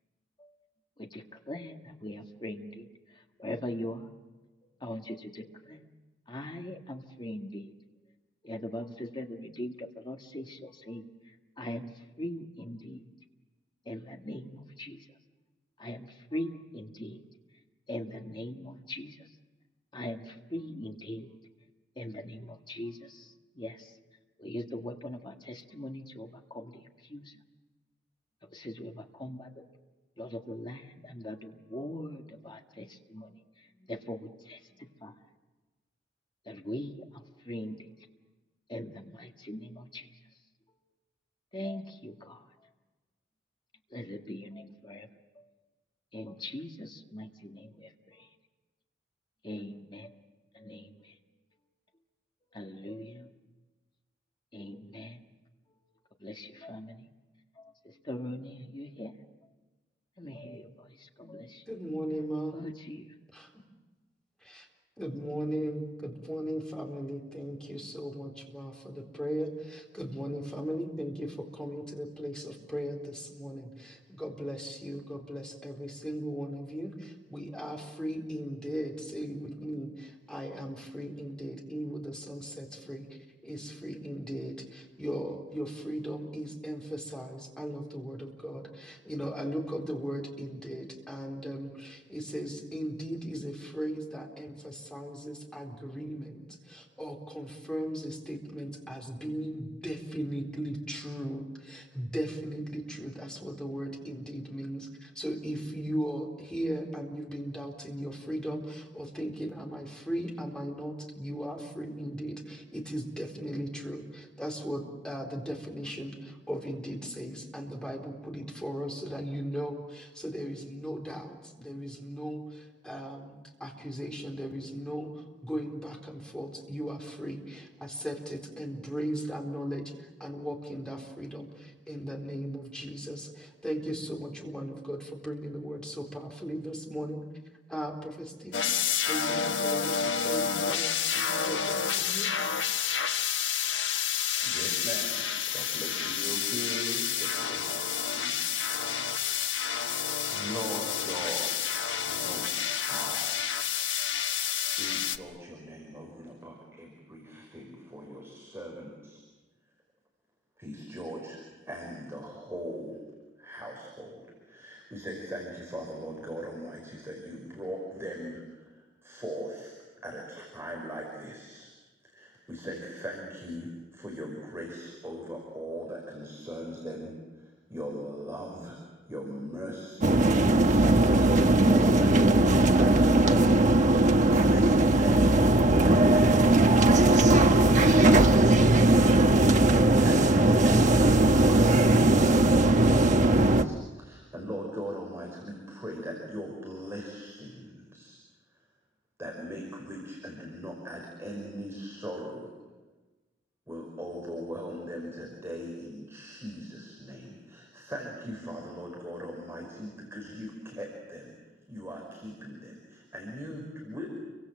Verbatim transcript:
We declare that we are free indeed. Wherever you are, I want you to declare, I am free indeed. Yeah, the Bible says, let the redeemed of the Lord say so. Say, I am free indeed. In the name of Jesus. I am free indeed. In the name of Jesus. I am free indeed. In the name of Jesus. Yes, we use the weapon of our testimony to overcome the accuser. The Bible says we overcome by the blood of the Lamb and by the word of our testimony. Therefore, we testify that we are free indeed. In the mighty name of Jesus. Thank you, God. Blessed be your name forever. In Jesus' mighty name we pray. Amen and amen. Hallelujah. Amen. God bless your family. Sister Ronnie, are you here? Let me hear your voice. God bless you. Good morning, Mom. Over to you. Good morning. Good morning, family. Thank you so much, Ma, for the prayer. Good morning, family. Thank you for coming to the place of prayer this morning. God bless you. God bless every single one of you. We are free indeed. Say it with me. I am free indeed. He who the Son sets free is free indeed. Your, your freedom is emphasized. I love the word of God. You know, I look up the word indeed, and um, it says, indeed is a phrase that emphasizes agreement or confirms a statement as being definitely true. Definitely true. That's what the word indeed means. So if you're here and you've been doubting your freedom or thinking, am I free? Am I not? You are free indeed. It is definitely true. That's what uh, the definition of indeed says. And the Bible put it for us so that you know. So there is no doubt. There is no um, accusation. There is no going back and forth. You are free. Accept it. Embrace that knowledge and walk in that freedom in the name of Jesus. Thank you so much, woman of God, for bringing the word so powerfully this morning. Uh, Prophet Stephen, yes, ma'am. God bless you real good. Lord God, Most High, we exalt your name over and above everything for your servants, Peace George, and the whole household. We say thank you, Father, Lord God Almighty, that you brought them forth at a time like this. We say thank you for your grace over all that concerns them, your love, your mercy. And Lord God Almighty, we pray that your blessings that make rich and do not add any sorrow will overwhelm them today in Jesus' name. Thank you, Father, Lord God Almighty, because you kept them, you are keeping them, and you will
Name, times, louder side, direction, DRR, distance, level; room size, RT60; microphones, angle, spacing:
voice 1, 1.0-2.9 3.4-4.2 4.6-5.9 6.3-7.7 8.4-11.0 11.6-11.9 12.2-13.0 13.9-15.0 15.8-17.2 17.9-19.2 19.9-21.3 22.0-23.9 24.4-26.8 27.1-27.3 28.5-29.5 30.2-33.3 33.9-35.1 36.5-37.9 38.7-40.1 41.5-42.4 43.9-45.1 46.1-48.3 49.4-50.1 50.5-51.1 52.5-53.3 54.5-55.2 56.2-57.0 57.8-59.2 60.2-61.6 62.5-63.1, left 1 dB, 25° left, 4 dB, 1.8 m, -41 dB
voice 2, 61.7-62.6 63.3-63.5 64.4-64.7 65.0-123.3 123.6-137.2 137.7-138.7 139.1-142.3 145.9-146.0, equal, 5° left, 0 dB, 4.2 m, -37 dB
sound 1, 138.5-155.2, left 8 dB, 85° left, 1.3 m, -30 dB
voice 3, 144.4-148.6 148.8-149.5 150.3-153.6 154.8-159.2 160.6-163.0 163.4-169.8 170.0-171.7 172.0-178.8 179.1-180.2 180.5-198.2 199.2-202.5 203.7-211.4 211.7-214.1, equal, 15° right, -1 dB, 5.4 m, -40 dB
sound 2, 180.0-193.6, right 1 dB, 40° right, 1.2 m, -20 dB
30.0 x 24.5 x 7.6 m, 1.2 s
head